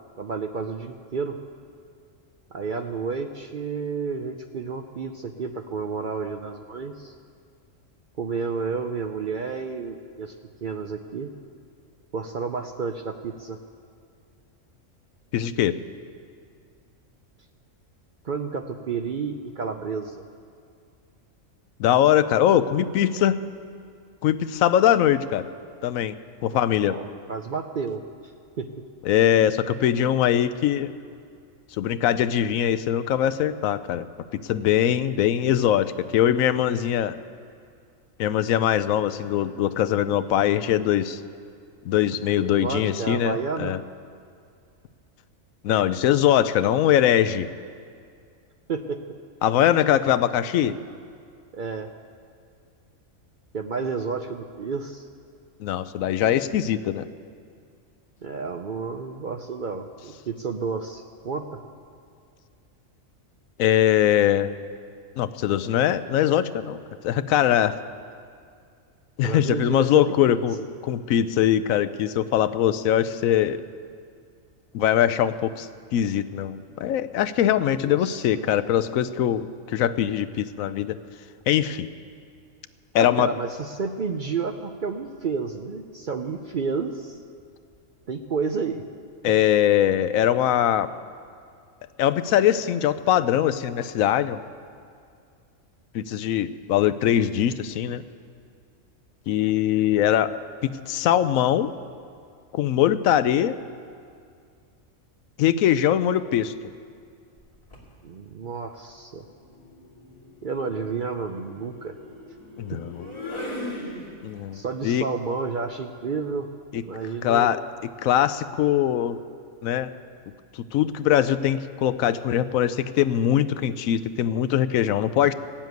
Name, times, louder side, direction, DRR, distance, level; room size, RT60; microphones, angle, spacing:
voice 1, 0.2-1.4 2.5-7.1 8.2-10.3 10.6-11.3 12.1-13.6 18.2-20.2 26.5-26.6 26.9-28.7 42.4-43.7 48.7-49.0 51.5-51.9 53.5-55.0 58.2-61.6 69.2-70.4 77.8-78.5 83.0-87.2 88.1-88.8 108.0-109.2 110.4-111.9 112.7-112.8 114.5-117.6, right 5 dB, 55° right, 6 dB, 0.6 m, -31 dB
voice 2, 15.3-15.7 21.8-23.4 24.2-25.5 25.8-26.1 26.4-27.0 29.1-30.9 31.8-34.1 34.4-37.2 38.2-41.2 41.9-43.8 45.6-47.5 49.4-50.7 55.6-57.1 63.6-64.5 65.2-66.8 67.0-67.8 69.2-70.6 70.8-73.6 74.7-81.0 81.5-81.9 82.9-83.3 89.2-90.9 92.0-94.4 95.9-98.0 99.3-101.7 102.5-103.5 105.4-106.5 112.6-113.1 114.2-115.0 116.7-116.8 117.2-117.6 118.0-119.2 119.6-119.9 120.5-125.3, left 11 dB, 85° left, 13 dB, 1.0 m, -22 dB
Suspense ending in disappointment, 107.4-107.9 109.3-114.6, left 1 dB, 20° left, 2.8 m, -39 dB
15.5 x 7.4 x 9.2 m, 2.3 s
omnidirectional pair, 1.4 m